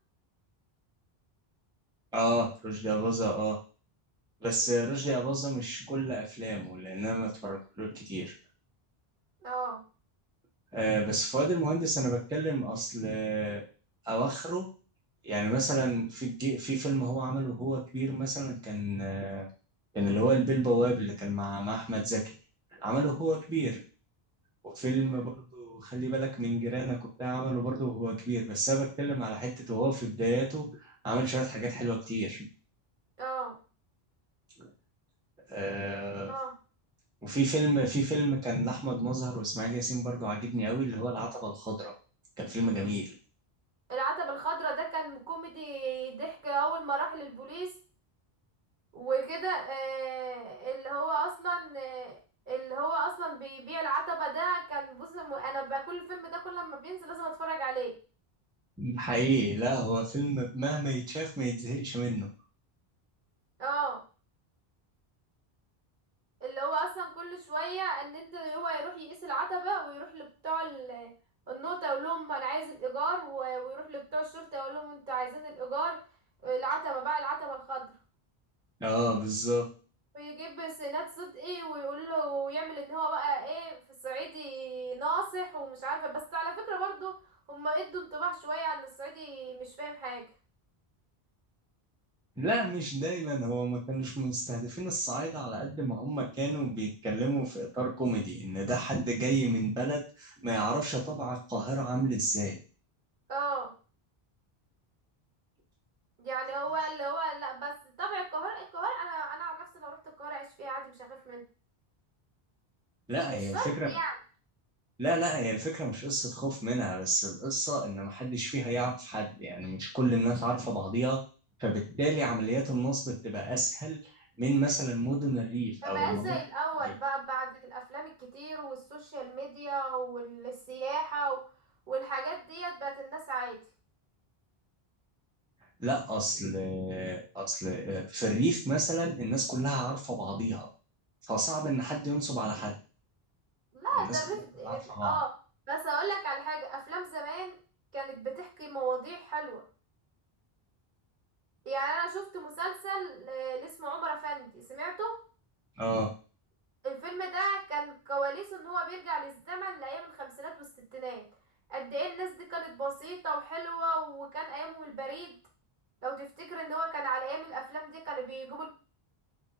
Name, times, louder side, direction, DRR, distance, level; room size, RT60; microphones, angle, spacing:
voice 1, 2.1-3.6 4.4-8.3 10.7-13.6 14.0-14.7 15.2-19.5 19.9-22.2 22.7-23.8 24.6-30.8 31.0-32.5 34.6-34.7 35.5-36.3 37.2-41.9 42.4-43.1 58.8-62.3 78.8-79.6 92.4-102.6 113.1-113.9 115.0-121.2 121.6-124.0 124.4-126.4 126.8-126.9 135.8-140.7 141.3-142.7 144.0-144.2 144.6-145.2 155.8-156.1, right 2 dB, 5° right, -3 dB, 0.6 m, -31 dB
voice 2, 9.4-9.8 25.0-25.2 33.2-33.6 36.3-36.5 43.9-47.7 48.9-52.2 52.5-57.9 63.6-64.0 66.4-71.1 71.5-76.0 76.4-77.9 80.1-87.1 87.5-90.2 103.3-103.7 106.2-111.4 113.3-114.1 125.8-131.4 131.9-133.6 143.7-145.3 145.7-147.6 147.9-149.6 151.7-155.2 156.8-160.7 160.9-161.2 161.7-165.3 166.0-168.7, right 3 dB, 55° right, -2 dB, 1.0 m, -35 dB
2.3 x 2.1 x 3.9 m, 0.35 s
omnidirectional pair, 1.0 m